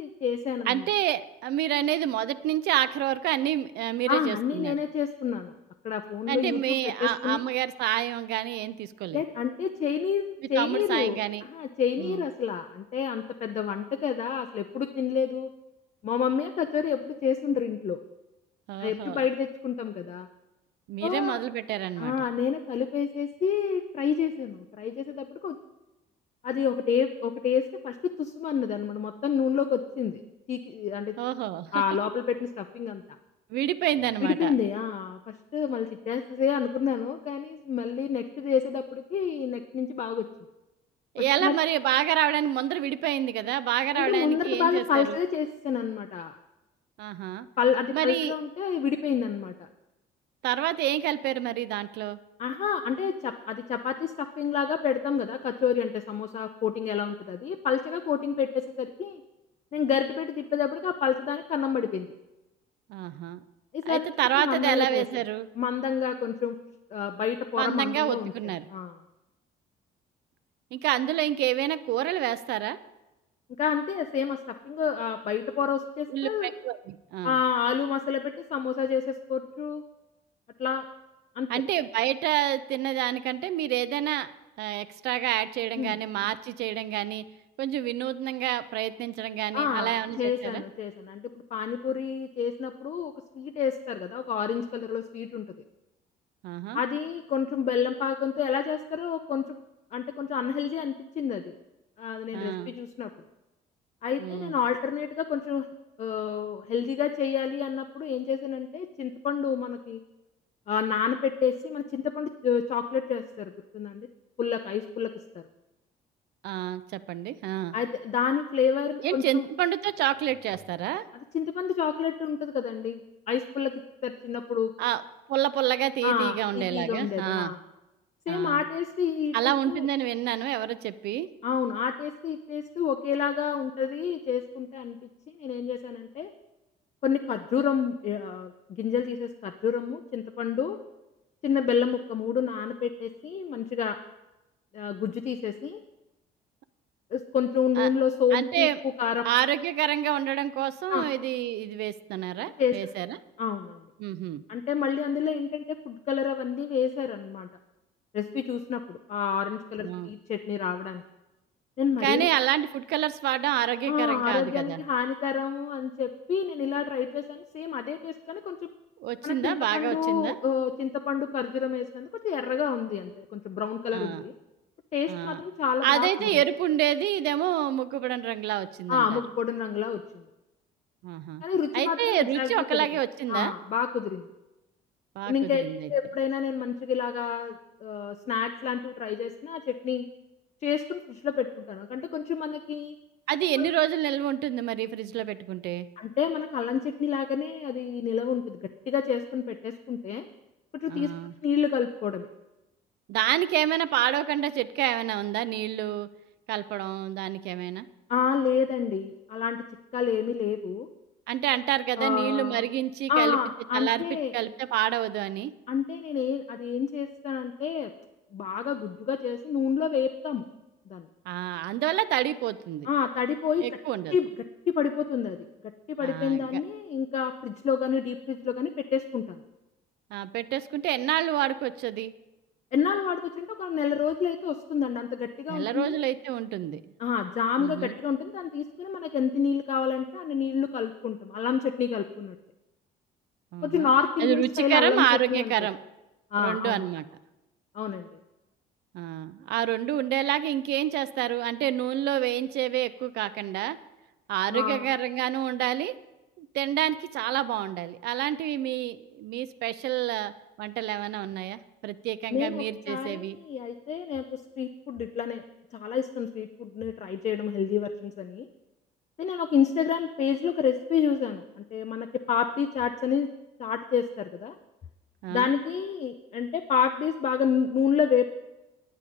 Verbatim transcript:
చేశాననమాట. అంటే మీరనేది మొదటి నుంచి ఆఖరి వరకు అన్నీ ఆహ్, ఆ! మీరే అన్నీ చేసుకున్నారు. నేనే చేసుకున్నాను. అక్కడ ఫోన్‌లో అంటే మీ యూట్యూబ్ అ పెట్టేసుకొని అమ్మగారి సహాయం గాని ఏం లే తీసుకోలేదు. అంటే చేయనీరు మీ తమ్ముడి చేయనీరు. సాయం గాని. అహా! హ్మ్. చేయనీయరసల. అంటే అంత పెద్ద వంట కదా! అసలెప్పుడు తినలేదు. మా మమ్మీయే కచోరీ ఎప్పుడు చేసుండరు ఇంట్లో. ఓహో! ఎప్పుడు బయట తెచ్చుకుంటాం కదా! సో మీరే ఆ! మొదలుపెట్టారనమాట. నేనే కలిపేసేసి ట్రై చేశాను. ట్రై చేసేటప్పటికి ఒ అది ఒకటే ఒకటేస్తే ఫస్ట్ తుస్సుమన్నదనమాట. మొత్తం నూనెలోకొచ్చింది. చీకి అంటే ఓహో! ఆ లోపల పెట్టిన స్టఫింగ్ అంతా. విడిపోయిందనమాట. విడిపోయింది. ఆ! ఫస్ట్ మళ్ళీ తిట్టేస్తదే అనుకున్నాను. కానీ మళ్ళీ నెక్స్ట్ చేసేటప్పటికి నెక్స్ట్ నుంచి బాగొచ్చింది. ఫస్ట్ ఎలా నాకు మరి బాగా రావడానికి ముందర విడిపోయింది కదా! బాగా అంటే రావడానికి ముందరది ఏం బాగా చేశారు? పలచగా చేసేసాననమాట. ఆహా! పల్ అది మరి పలచగా ఉంటే విడిపోయిందనమాట. తర్వాత ఏం కలిపారు మరి దాంట్లో? అహా! అంటే చప్ అది చపాతీ స్టఫింగ్ లాగా పెడతాం గదా! కచోరీ అంటే సమోసా కోటింగ్ ఎలా ఉంటదది. పలచగా కోటింగ్ పెట్టేసేసరికి నేను గరిటె పెట్టి తిప్పేటప్పటికి ఆ పలచదానికి కన్నం పడిపోయింది. ఆహా! ఈసారి అయితే నుంచి కొంచెం తర్వాతది మందంగా ఎలా చేశాను. వేశారు? మందంగా కొంచెం ఆహ్, బయట పొర మందంగా మందంగా ఉంచాను. ఒత్తుకున్నారు. ఆ! ఇంకా అందులో ఇంకేవైనా కూరలు వేస్తారా? ఇంకా అంతే సేమ్ ఆ స్టఫింగ్ ఆహ్, బయట పొర వచ్చేస్తే ఉల్లిపాయలు అవి. ఆ! ఆ! ఆలు మసాలా పెట్టి సమోసా చేసేసుకోవచ్చు. అట్లా అంతే. అంటే బయట తిన్న దానికంటే మీరేదైనా ఆహ్, ఎక్స్‌ట్రాగా యాడ్ చేయడం హ్మ్. గాని, మార్చి చేయడం గాని, కొంచెం వినూత్నంగా ప్రయత్నించడం ఆ! గాని అలా ఏమన్నా చేశారా? చేశాను. చేశాను. అంటే ఇప్పుడు పానీపూరి చేసినప్పుడు ఒక స్వీట్ ఏస్తారు గదా! ఒక ఆరెంజ్ కలర్‌లో స్వీట్ ఉంటది. ఆహా! అది కొంచెం బెల్లం పాకంతో ఎలా చేస్తారో కొంచెం అంటే కొంచెం అన్‌హెల్తీ అనిపించిందది. అది నేను ఆ! రెసిపీ చూసినప్పుడు. అయితే హ్మ్. నేను ఆల్టర్‌నేట్‌గా కొంచెం ఆహ్, హెల్తీగా చేయాలి అన్నప్పుడు ఏం చేశానంటే చింతపండు మనకి ఆహ్, నానబెట్టేసి మన చింతపండు ఆహ్, చాక్లేట్ చేస్తారు గుర్తుందా అండి? పుల్లకి ఐస్ పుల్లకిస్తారు. ఆ! చెప్పండి. ఆ! అయితే దాని ఫ్లేవర్ ఏంటి కొంచెం చింతపండుతో చాక్లేట్ చేస్తారా? అది చింతపండు చాక్లేట్ ఉంటది కదండీ! ఐస్ పుల్లకిస్తారు చిన్నప్పుడు. ఆ! పుల్ల పుల్లగా ఆ! తీయ తీయగా తీయ తీయగా ఉండేలాగా. ఆ! ఉండేది. ఆ! ఆ! సేమ్ ఆ టేస్ట్ ఈ అలా టేస్ట్ ఉంటుందని విన్నాను ఎవరో చెప్పి. అవును. ఆ టేస్ట్, ఈ టేస్ట్ ఒకేలాగా ఉంటది చేసుకుంటే అనిపిచ్చి నేనేం చేశానంటే కొన్ని ఖర్జూరం ఆహ్, గింజలు తీసేసి ఖర్జూరము, చింతపండు, చిన్న బెల్లం ముక్క మూడు నానపెట్టేసి మంచిగా ఆహ్, గుజ్జు తీసేసి స్ కొంచెం ఆ! నూనెలో సోంపు, అంటే ఉప్పు, కారం ఆరోగ్యకరంగా ఉండడం కోసం ఆ! ఇది ఇది వేస్తున్నారా? చేశాను. వేశారా? అవునండి. హుహు. అంటే మళ్ళీ అందులో ఏంటంటే ఫుడ్ కలర్ అవన్నీ వేశారనమాట. రెసిపీ చూసినప్పుడు. ఆ ఆరెంజ్ కలర్ ఆ! స్వీట్ చట్నీ రావడానికి. నేను మరీ కానీ అలాంటి ఫుడ్ కలర్స్ వాడడం ఆ! ఆరోగ్యకరం కాదు కదా! ఆరోగ్యానికి హానికరం అని చెప్పి నేనిలా ట్రై చేశాను. సేమ్ అదే టేస్ట్ కానీ కొంచెం మన వచ్చిందా? బాగా చింతపండు వచ్చిందా? ఆహ్, చింతపండు, ఖర్జూరం ఏసినందుకు కొంచెం ఎర్రగా ఉంది అంతే. కొంచెం బ్రౌన్ ఆ! కలర్ ఉంది. ఆ! టేస్ట్ మాత్రం చాలా బా అదైతే కుదిరింది. ఎరుపుండేది. ఇదేమో ముక్కుపుడని రంగులా ఆ! వచ్చిందంటారు. ముక్క పొడిన రంగులా వచ్చింది. కానీ కానీ రుచి అయితే మాత్రం రుచి ఎగ్జాక్ట్‌గా ఒకలాగే కుదిరింది. ఆ! వచ్చిందా? బా కుదిరింది. బా ఇంకా కుదిరిందయితే. ఎప్పుడైనా నేను మంచిగా ఇలాగా ఆహ్, స్నాక్స్ లాంటివి ట్రై చేసినా ఆ చట్నీ చేసుకొని ఫ్రిడ్జ్‌లో పెట్టుకుంటాను. అంటే కొంచెం మనకి అది ఎన్ని రోజులు నిల్వ ఉంటుంది మరి ఫ్రిడ్జ్‌లో పెట్టుకుంటే? అంటే మనకు అల్లం చట్నీ లాగానే అది నిలవ ఉంటది. గట్టిగా చేసుకొని పెట్టేసుకుంటే, కొంచెం ఆ! తీసుకొని నీళ్లు కలుపుకోవడమే. దానికేమైనా పాడవకుండా చిట్కా ఏమైనా ఉందా? నీళ్ళు కలపడం దానికేమైనా? ఆ! లేదండి. అలాంటి చిట్కాలేమీ లేవు. అంటే అంటారు కదా! నీళ్లు ఆహ్, మరిగించి ఆ! కలిపితే అంటే, చల్లార్పిచ్చి కలిపితే పాడవదు అని. అంటే నేనే అది ఏం చేస్తానంటే, బాగా గుజ్జుగా చేసి నూనెలో వేపుతాము దాన్ని. ఆ! అందువల్ల తడిపోతుంది. ఆ! తడిపోయి గట్టి, ఎక్కువుండదు. గట్టి పడిపోతుందది. గట్టి ఆ! పడిపోయిన గ దాన్ని ఇంకా ఫ్రిడ్జ్‌లో గాని, డీప్ ఫ్రిడ్జ్‌లో గాని పెట్టేసుకుంటాను. ఆ! పెట్టేసుకుంటే ఎన్నాళ్ళు వాడుకోవచ్చది? ఎన్నాళ్ళు వాడుకోవచ్చంటే, ఒక నెల రోజులైతే వస్తుందండి. అంత గట్టిగా నెల ఉంటుంది. రోజులైతే ఉంటుంది. ఆ! జామ్‌గా హుహు. గట్టిగా ఉంటుంది. దాన్ని తీసుకొని మనకెంత నీళ్ళు కావాలంటే అన్ని నీళ్లు కలుపుకుంటాం. అల్లం చట్నీ కలుపుకున్నట్టే. కొంచెం ఆహా! నార్త్ అది ఇండియన్ స్టైల్ రుచికరం, అల్లం చట్నీ అంటారు. ఆరోగ్యకరం ఆ! రెండు అవును. అన్నమాట. అవునండి. ఆ! ఆ రెండు ఉండేలాగా ఇంకేం చేస్తారు? అంటే నూనెలో వేయించేవే ఎక్కువ కాకండా, ఆ! ఆరోగ్యకరంగాను ఉండాలి, తినడానికి చాలా బావుండాలి. అలాంటివి మీ మీ స్పెషల్ వంటలేమైనా ఉన్నాయా? ప్రత్యేకంగా మీరు నేనొకసారి చేసేవి? అయితే నాకు స్ట్రీట్ ఫుడ్ ఇట్లానే చాలా ఇష్టం స్ట్రీట్ ఫుడ్‌ని ట్రై చేయడం హెల్తీ వెర్షన్స్ అని. అయితే నేనొక ఇన్‌స్టాగ్రామ్ పేజ్‌లో ఒక రెసిపీ చూసాను. అంటే మనకి పాప్డీ చాట్స్ అని చాట్ చేస్తారు కదా! ఆ! దానికి అంటే పాప్డీస్ బాగా నూ నూనెలో వేప్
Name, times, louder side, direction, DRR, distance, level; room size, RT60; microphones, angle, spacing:
voice 1, 0.0-0.9 4.1-5.5 5.8-7.4 9.1-11.2 11.5-15.5 16.0-18.0 18.8-20.3 21.0-21.4 22.0-25.6 26.4-30.2 30.5-31.1 31.7-33.0 34.2-40.3 41.4-41.6 43.9-46.4 47.6-49.7 52.4-59.2 59.7-62.1 63.7-65.0 65.6-66.6 66.9-68.3 68.7-69.0 73.6-76.5 77.2-79.8 80.6-80.8 81.4-81.5 85.8-86.0 89.5-91.2 91.5-95.4 96.7-99.5 99.9-101.5 102.0-103.1 104.0-105.7 106.0-110.0 110.7-114.1 114.4-115.4 117.7-119.5 121.3-123.0 123.3-123.7 124.0-124.7 126.0-127.6 128.3-129.9 131.4-135.0 135.3-136.3 137.0-140.8 141.4-144.0 144.7-145.8 147.1-149.2 150.9-151.1 152.6-152.8 153.4-153.8 154.5-157.5 158.1-161.0 161.8-162.3 163.9-168.6 169.2-174.3 174.9-176.3 178.9-180.2 181.4-182.9 183.3-184.3 185.3-185.6 185.9-190.1 190.6-192.9 193.6-193.7 196.0-198.6 198.9-200.3 200.8-201.1 201.4-202.3 208.1-209.6 209.9-210.9 212.0-212.6 213.1-214.3 215.7-217.9 218.3-220.4 220.9-221.0 222.8-223.7 224.1-224.3 224.7-225.4 225.9-229.4 232.7-236.0 237.0-242.4 243.6-245.5 246.3-246.8 247.7-248.1 254.5-254.8 262.3-265.4 265.7-268.5 269.2-273.3 273.6-274.5 275.3-278.4, left 7 dB, 40° left, 7 dB, 0.6 m, -28 dB
voice 2, 0.7-4.8 6.3-9.2 10.6-11.4 12.0-12.2 18.7-19.3 20.9-22.1 31.2-31.8 33.5-34.5 41.1-45.2 47.0-47.5 47.9-48.3 50.4-52.2 62.9-63.4 63.9-65.5 67.6-68.6 70.7-72.8 76.1-77.3 81.5-84.3 84.6-87.2 87.6-90.6 96.4-96.8 102.3-102.7 104.2-104.6 116.4-117.8 119.0-121.0 124.8-125.0 125.3-127.5 128.3-128.6 129.3-131.3 147.8-147.9 148.3-148.8 149.2-153.2 154.0-154.4 159.8-160.1 162.0-164.8 169.0-170.3 173.9-174.2 175.1-175.4 175.8-179.2 181.0-181.4 181.7-183.5 185.2-185.9 193.3-195.9 200.9-201.3 203.1-206.1 206.5-207.9 211.3-213.4 213.7-214.0 214.3-215.5 221.3-222.9 223.6-224.1 226.0-226.4 230.1-232.1 235.5-236.8 237.6-238.0 243.5-243.9 244.2-245.8 246.4-247.0 248.9-253.8 254.3-255.9 256.4-260.3 260.6-263.4 275.2-275.5, right 13 dB, 75° right, 14 dB, 0.5 m, -28 dB
9.5 x 8.4 x 5.0 m, 1.0 s
cardioid pair, 110°, 17 cm